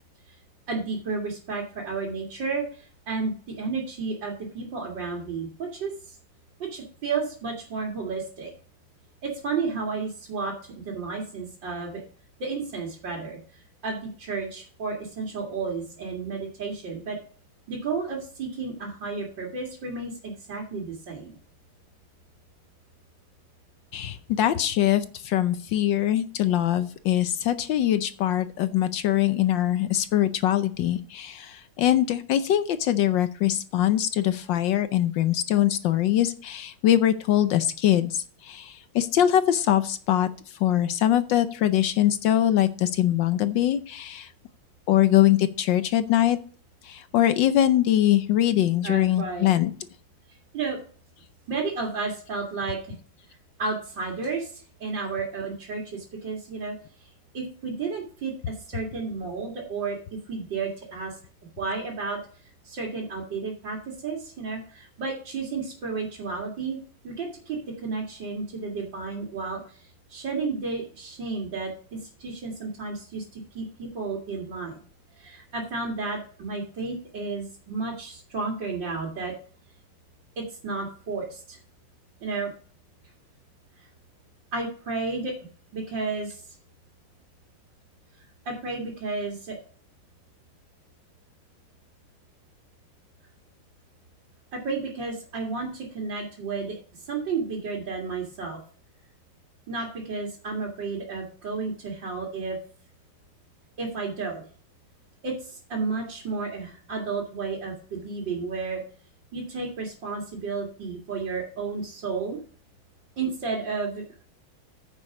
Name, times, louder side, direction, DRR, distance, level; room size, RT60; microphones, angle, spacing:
voice 1, 0.7-5.9 6.6-8.5 9.2-10.5 10.8-12.0 12.4-13.4 13.8-17.2 17.7-21.3 48.8-49.5 50.5-50.8 51.5-53.0 53.6-56.7 57.3-60.0 60.3-61.1 61.6-62.2 62.6-63.8 64.0-66.8 67.0-71.7 72.2-74.8 75.2-79.3 80.4-81.6 82.2-82.5 84.5-85.3 85.7-86.4 88.4-89.6 94.5-96.8 97.1-98.6 99.7-102.6 103.8-104.4 105.2-108.8 109.3-112.4 113.2-114.0, right 4 dB, 60° right, -3 dB, 2.9 m, -32 dB
voice 2, 23.9-44.3 44.9-46.4 46.8-49.7, left 12 dB, 70° left, 11 dB, 1.3 m, -23 dB
9.9 x 6.3 x 5.9 m, 0.42 s
omnidirectional pair, 2.2 m